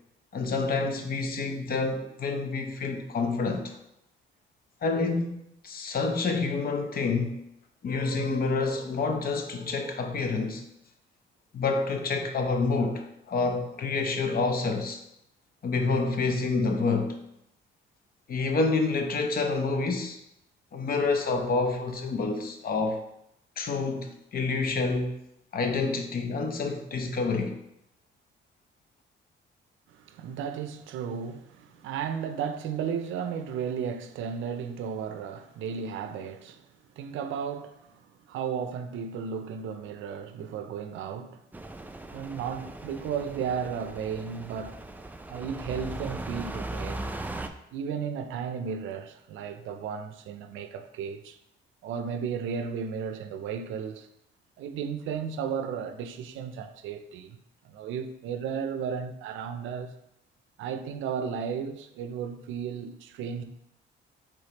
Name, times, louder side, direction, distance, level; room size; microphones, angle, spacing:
voice 1, 0.3-3.8 4.8-5.4 5.6-7.4 7.8-10.6 11.5-15.0 15.6-17.2 18.3-20.2 20.7-23.0 23.6-25.2 25.5-27.6, left 3 dB, 50° left, 0.7 m, -28 dB
voice 2, 29.9-36.7 37.0-41.4 42.1-44.8 45.3-47.1 47.7-51.4 51.8-54.1 54.6-57.4 57.6-59.9 60.6-63.4, right 7 dB, 80° right, 0.4 m, -34 dB
sound 1, 41.5-47.5, right 2 dB, 10° right, 0.3 m, -38 dB
5.0 x 3.5 x 2.9 m
cardioid pair, 90°, 20 cm